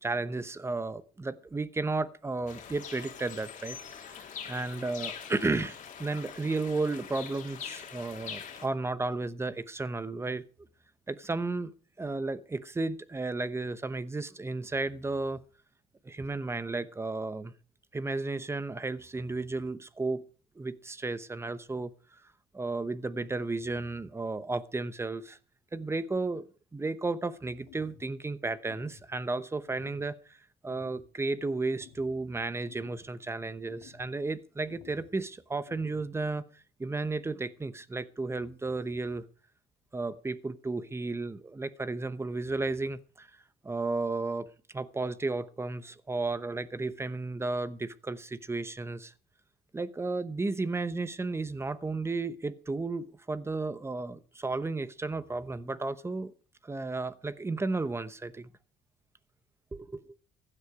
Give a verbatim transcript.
challenges uh, that we cannot uh, yet predicted that, right? And uh, then the real world problems uh, are not always the external, right? Like some uh, like exit uh, like uh, some exist inside the human mind. Like uh, imagination helps the individual scope with stress, and also uh, with the better vision uh, of themselves. Like break out break out of negative thinking patterns, and also finding the uh, creative ways to manage emotional challenges. And it like a therapist often use the imaginative techniques like to help the real uh, people to heal. Like for example, visualizing uh, a positive outcomes, or like reframing the difficult situations. Like uh, this imagination is not only a tool for the uh, solving external problems, but also uh, like internal ones, I think.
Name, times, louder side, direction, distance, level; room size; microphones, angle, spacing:
voice 1, 0.0-10.4 11.1-11.7 12.0-15.4 16.0-17.5 17.9-20.2 20.6-21.9 22.5-25.4 25.7-26.5 26.7-30.4 30.6-39.2 39.9-43.3 43.6-44.5 44.7-49.1 49.7-56.3 56.6-58.5 59.7-60.3, right 3 dB, 15° right, 0.9 m, -33 dB
sound 1, 2.5-8.7, left 7 dB, 50° left, 3.1 m, -43 dB
sound 2, 27.7-28.1 28.7-29.1 29.7-30.1 30.7-31.1 31.7-32.1 32.7-33.1 33.7-34.1 34.7-35.1 35.7-36.1, left 9 dB, 85° left, 2.2 m, -54 dB
15.5 x 10.0 x 4.9 m
cardioid pair, 110°, 17 cm